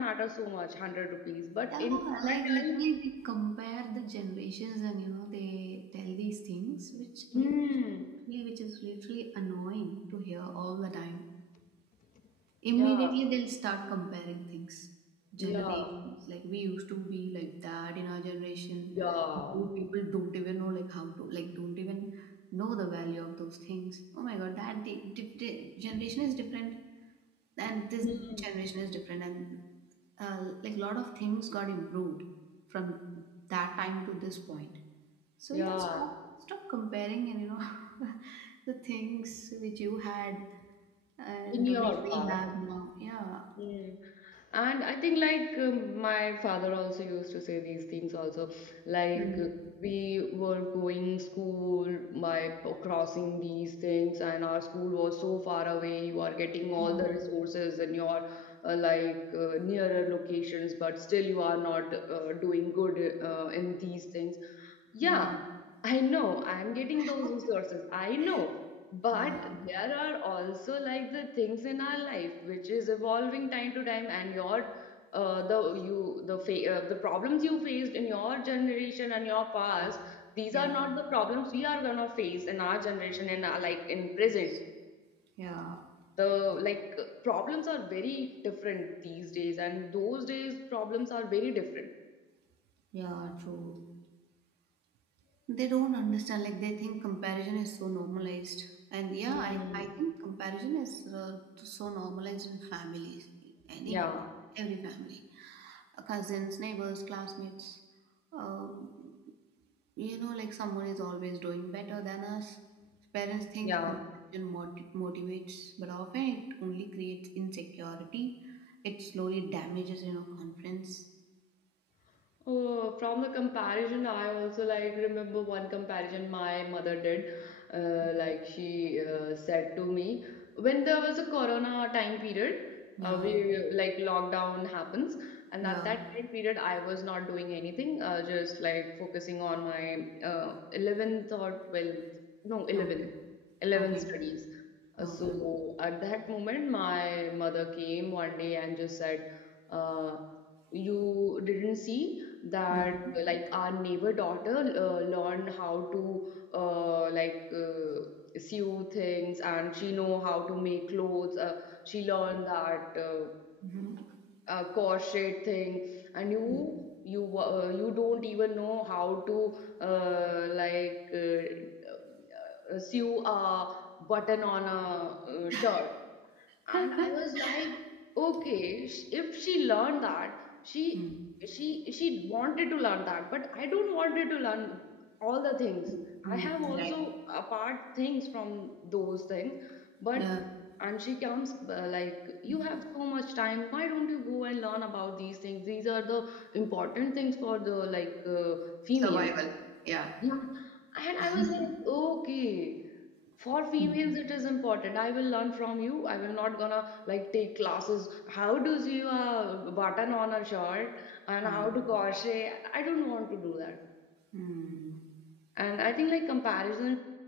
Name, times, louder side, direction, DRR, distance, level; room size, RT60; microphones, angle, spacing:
voice 1, 0.0-2.8 7.3-8.1 12.8-13.1 15.4-15.9 18.9-19.6 28.0-28.2 35.5-36.0 41.5-42.4 43.6-49.5 49.8-65.4 65.8-68.5 68.9-84.5 86.2-91.9 99.3-99.8 103.9-104.3 113.6-114.0 122.5-132.8 133.0-142.0 142.4-143.1 143.6-144.6 145.0-150.2 150.7-163.3 164.5-166.8 167.0-175.9 176.7-177.7 178.2-180.3 180.6-181.0 181.4-184.8 185.2-185.9 186.2-190.3 190.8-199.3 200.2-202.8 203.4-213.8 215.5-217.0, left 7 dB, 50° left, 7 dB, 1.4 m, -33 dB
voice 2, 1.7-7.5 8.3-11.2 12.6-14.9 15.3-18.9 19.3-26.7 27.6-29.6 30.2-32.2 32.7-33.2 33.5-34.7 35.4-36.1 36.5-40.4 41.2-43.5 49.1-49.4 56.8-57.0 65.0-65.4 66.9-67.2 68.2-68.4 69.1-69.5 79.8-79.9 80.5-80.8 84.5-84.6 85.4-85.8 92.9-93.8 95.5-104.0 104.6-107.8 108.3-109.1 110.0-112.6 113.1-114.0 114.3-121.0 133.0-133.3 135.6-135.9 142.7-142.9 143.7-144.0 145.0-145.4 152.7-153.1 163.6-164.2 166.5-166.6 175.5-175.8 176.7-177.8 180.9-181.1 185.9-186.9 190.1-190.4 192.5-192.7 199.0-199.5 199.8-200.2 201.2-201.5 203.8-204.0 211.4-211.7 214.3-215.1, right 7 dB, 80° right, 6 dB, 1.5 m, -37 dB
22.0 x 14.5 x 3.4 m, 1.3 s
cardioid pair, 110°, 17 cm